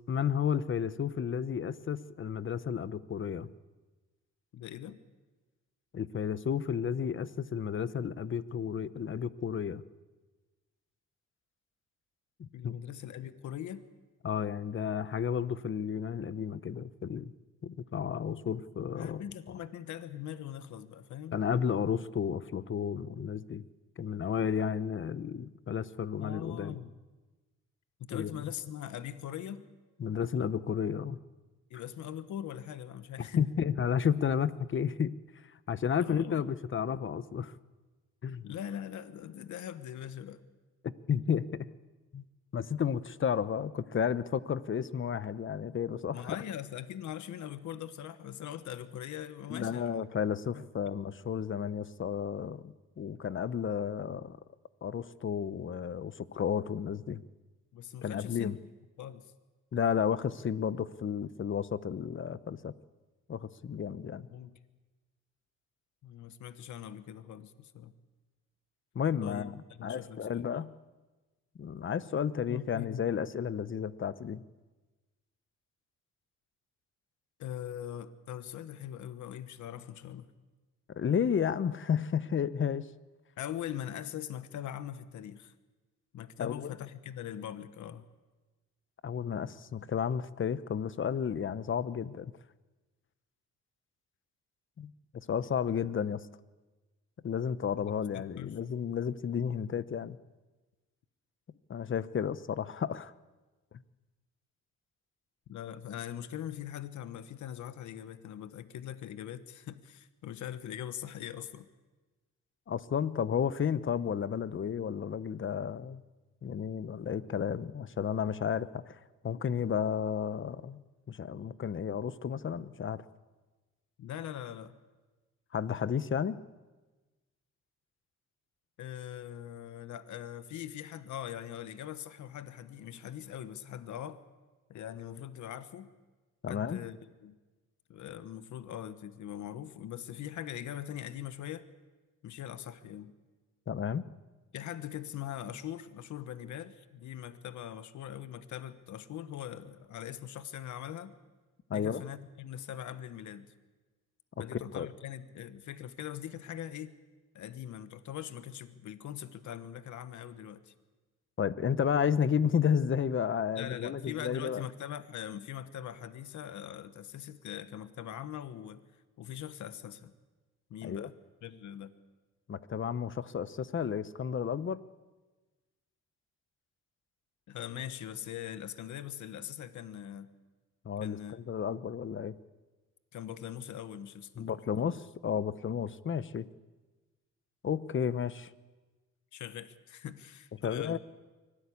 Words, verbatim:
من هو الفيلسوف الذي أسس المدرسة الأبيقورية؟ ده ايه ده؟ الفيلسوف الذي أسس المدرسة الأبيقوري... الأبيقورية. المدرسة الأبيقورية. اه يعني ده حاجة برضو في اليونان القديمة كده، في ال- بتاع عصور في ههبد لك هما اتنين تلاتة في دماغي ونخلص بقى، فاهم؟ كان قبل أرسطو وأفلاطون والناس دي، كان من أوائل يعني الفلاسفة الرومان القدام. اه انت قلت أيوة، مدرسة اسمها أبيقورية، المدرسة الأبيقورية اه. يبقى اسمها أبيقور ولا حاجة بقى، مش عارف. أنا شفت أنا بضحك ليه؟ عشان عارف إن أنت اه مش هتعرفها أصلا. لا لا لا، ده, ده ده هبد يا باشا بقى. بس انت ما كنتش تعرف اه، كنت يعني بتفكر في اسم واحد يعني غيره صح؟ ما هي اصل اكيد ما اعرفش مين ابيقور ده بصراحة، بس انا قلت أبيقورية يبقى ده ماشي يعني. فيلسوف مشهور زمان يا اسطى، وكان قبل ارسطو و- وسقراط والناس دي، بس ما كان خدش صيت قبليهم. خالص. لا لا، واخد صيت برضه في ال... في الوسط الفلسفي، واخد صيت جامد يعني. ممكن. أنا ما سمعتش عنه قبل كده خالص بصراحة. المهم، طيب انا عايز اشوف لك سؤال سؤال. بقى، عايز سؤال تاريخ يعني زي الأسئلة اللذيذة بتاعتي دي. آه طب السؤال ده حلو قوي بقى، وايه مش هتعرفه ان شاء الله. ليه يا عم؟ ماشي. اول من اسس مكتبة عامة في التاريخ، مكتبة أول وفتحها كده للبابليك. اه أول ما أسس مكتبة عامة في التاريخ؟ طب ده سؤال يعني صعب جدا، ده سؤال صعب جدا يا اسطى، لازم تقربها لي يعني، فكر. لازم لازم تديني هنتات يعني. أنا شايف كده الصراحة. لا لا، أنا المشكلة إن في لحد دلوقتي عم- في تنازعات على الإجابات، أنا بتأكد لك الإجابات ومش عارف الإجابة الصح إيه أصلا. أصلا طب هو فين، طب ولا بلده إيه، ولا الراجل ده منين، ولا إيه الكلام، عشان أنا مش عارف. ممكن يبقى، مش عارف. ممكن إيه، أرسطو مثلا، مش عارف. لا لا لا لا. حد حديث يعني. أه لا، أه في في حد اه يعني هو الإجابة الصح هو حد حديث، مش حديث قوي بس حد اه يعني المفروض تبقى عارفه. حد تمام. آه، المفروض اه ت- تبقى معروف، بس في حاجة إجابة تانية قديمة شوية، مش هي الأصح يعني. تمام. في حد كانت اسمها أشور، أشور بنيبال، دي مكتبة مشهورة قوي، مكتبة أشور هو على اسم الشخص يعني اللي عملها. دي كانت في أيوه. نهاية القرن السابع قبل الميلاد. فدي أوكي تعتبر طيب. كانت آه، فكرة في كده، بس دي كانت حاجة إيه، قديمة، ما تعتبرش، ما كانتش بالكونسبت بتاع المملكة العامة قوي دلوقتي. طيب أنت بقى عايز نجيبني ده إزاي بقى، لا لا لا، أجيبهولك في بقى إزاي ده دلوقتي بقى؟ مكتبة آه، في مكتبة حديثة آه، تأسست ك- كمكتبة عامة و... وفي شخص أسسها. مين بقى أيوه. غير ده؟ مكتبة عامة وشخص أسسها، الإسكندر الأكبر. آه ماشي، بس هي الإسكندرية، بس اللي أسسها كان آه، هو كان الإسكندر الأكبر ولا إيه؟ كان بطليموس الأول مش الإسكندر الأكبر. بطليموس، اه بطليموس ماشي. اوكي ماشي. شغال. شغال. طب يلا.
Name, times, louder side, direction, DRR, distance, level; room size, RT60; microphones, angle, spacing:
voice 1, 0.1-3.5 5.9-9.8 12.4-12.8 14.2-17.3 17.6-19.2 21.3-23.6 24.0-26.8 28.1-28.5 30.0-31.2 33.4-35.2 35.7-37.5 38.2-38.4 40.8-41.7 42.1-42.2 42.5-46.4 49.5-54.4 54.8-57.2 58.0-58.6 59.7-62.7 63.3-64.3 68.9-70.7 71.6-74.4 80.9-82.9 86.4-86.7 89.0-92.3 94.8-94.9 95.3-96.2 97.2-100.2 101.7-103.1 112.7-116.0 116.4-119.0 119.2-120.8 121.1-123.0 125.5-126.3 136.4-136.8 143.7-144.1 151.7-152.0 154.7-154.9 161.4-164.7 170.8-171.1 172.5-174.8 180.8-182.4 184.4-186.5 187.6-188.5 190.6-191.0, left 7 dB, 40° left, 15 dB, 0.9 m, -32 dB
voice 2, 4.5-5.0 12.5-13.8 19.0-21.4 26.2-27.0 28.0-29.6 31.7-33.5 36.0-36.4 38.4-40.4 46.1-50.0 50.5-50.9 57.7-58.5 59.0-59.3 64.2-64.6 66.0-68.0 69.2-70.5 72.5-73.1 77.4-80.3 83.4-85.5 86.1-88.1 97.7-97.9 98.1-98.6 105.5-111.7 124.0-124.7 128.8-134.2 134.7-135.9 136.5-137.4 137.9-141.6 142.2-143.1 144.5-151.1 151.7-153.5 154.4-157.0 157.3-160.7 163.6-168.8 169.2-170.1 170.7-171.1 171.4-172.0 177.5-180.3 181.0-181.4 183.1-184.6 189.3-191.0, left 10 dB, 75° left, 12 dB, 1.2 m, -42 dB
24.0 x 18.0 x 8.5 m, 1.2 s
cardioid pair, 90°, 30 cm